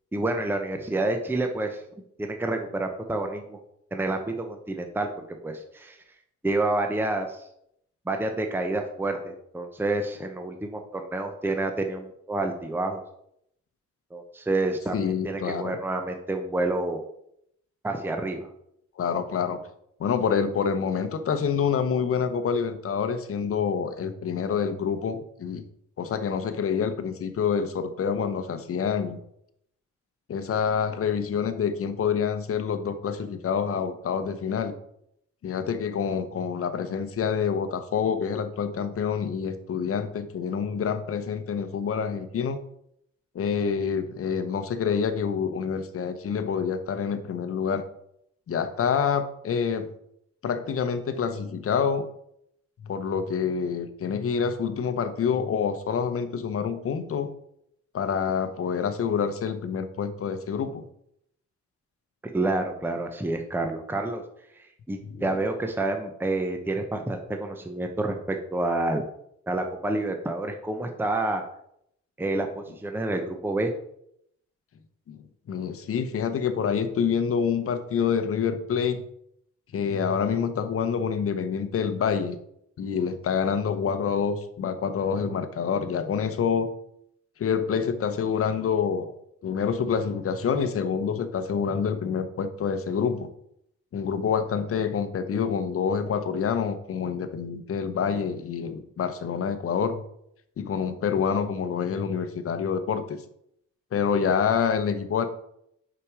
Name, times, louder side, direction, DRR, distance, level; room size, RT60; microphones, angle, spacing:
voice 1, 0.1-1.8 2.2-3.6 3.9-6.0 6.4-7.5 8.1-13.0 14.1-15.0 15.2-17.1 17.8-18.5 62.3-64.2 64.9-69.0 69.5-71.4 72.2-73.7, right 2 dB, 5° right, 5 dB, 0.7 m, -28 dB
voice 2, 14.9-15.8 19.0-19.6 20.0-25.6 26.0-29.2 30.3-34.7 35.4-42.6 43.3-47.8 48.5-49.9 50.4-52.0 52.8-57.3 57.9-60.8 65.1-65.2 75.1-79.0 79.7-82.4 82.8-86.7 87.4-89.1 89.4-93.3 93.9-100.0 100.6-103.2 103.9-105.3, left 6 dB, 50° left, 10 dB, 0.8 m, -27 dB
5.8 x 5.0 x 4.8 m, 0.74 s
cardioid pair, 90°, 30 cm